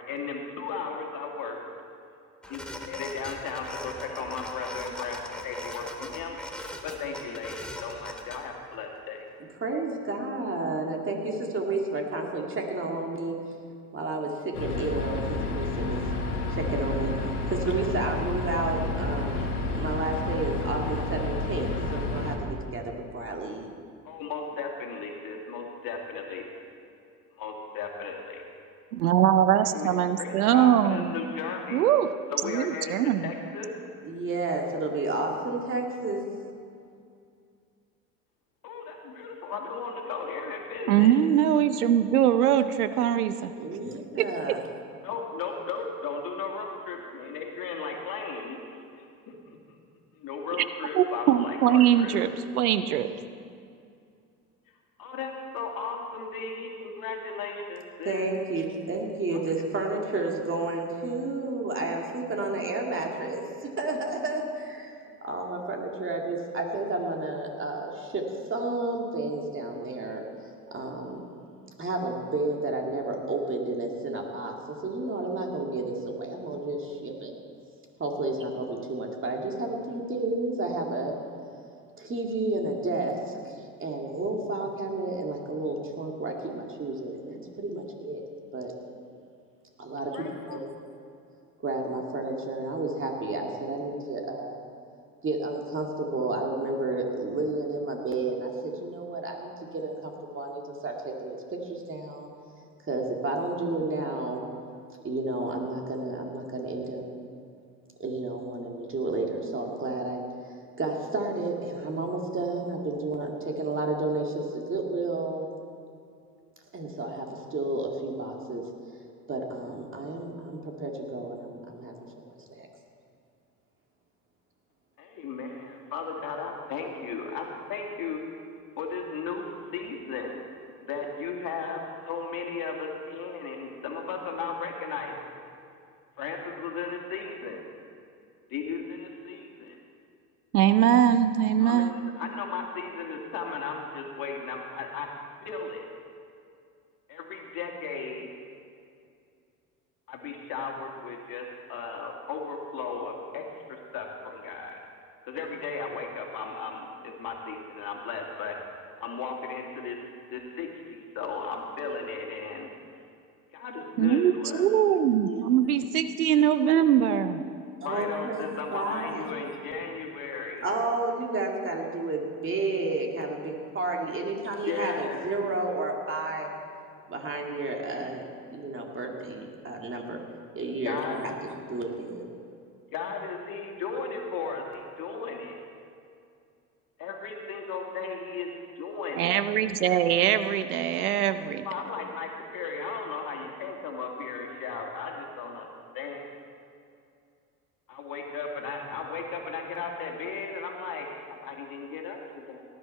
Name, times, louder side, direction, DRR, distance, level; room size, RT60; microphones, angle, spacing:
voice 1, 0.1-1.6 2.4-7.5 7.8-9.3 24.0-26.5 27.4-28.4 29.6-31.9 32.3-33.7 38.6-41.1 45.0-48.6 48.9-49.4 50.2-52.1 54.7-58.3 59.3-59.5 90.1-90.8 125.0-128.2 128.8-129.4 129.7-130.4 130.8-135.3 136.2-137.6 138.5-139.8 141.6-145.1 145.4-145.9 147.1-148.3 150.1-154.8 155.2-158.6 159.0-160.0 160.3-162.7 163.5-164.7 167.8-170.6 174.7-175.3 180.8-181.4 182.9-185.6 187.0-189.4 191.6-195.7 195.9-196.4 197.9-202.6, left 5 dB, 50° left, 1 dB, 2.3 m, -36 dB
sound 1, 2.4-8.4, left 1 dB, ahead, 1.4 m, -40 dB
voice 2, 9.6-13.4 13.9-16.0 16.5-19.5 19.7-23.7 34.0-36.2 43.6-44.6 58.0-64.9 65.2-70.2 70.7-71.2 71.8-77.3 78.0-81.2 82.0-88.2 88.5-88.7 89.8-90.8 91.6-94.6 95.2-101.4 101.6-102.3 102.9-104.4 105.0-107.1 108.0-110.2 110.8-115.5 116.7-118.7 119.3-121.9 122.3-122.7 165.2-165.5 167.8-169.2 170.6-176.5 177.1-180.2 180.5-182.3, right 2 dB, 30° right, 1 dB, 2.3 m, -31 dB
sound 2, 14.5-22.4, left 2 dB, 90° left, 1.6 m, -30 dB
voice 3, 28.9-31.1 31.7-32.1 32.5-33.3 40.9-43.5 44.2-44.3 50.9-53.1 140.5-141.9 164.0-167.4 189.2-191.7, right 10 dB, 85° right, 12 dB, 0.6 m, -22 dB
18.5 x 11.0 x 4.4 m, 2.4 s
hypercardioid pair, 70°, 43 cm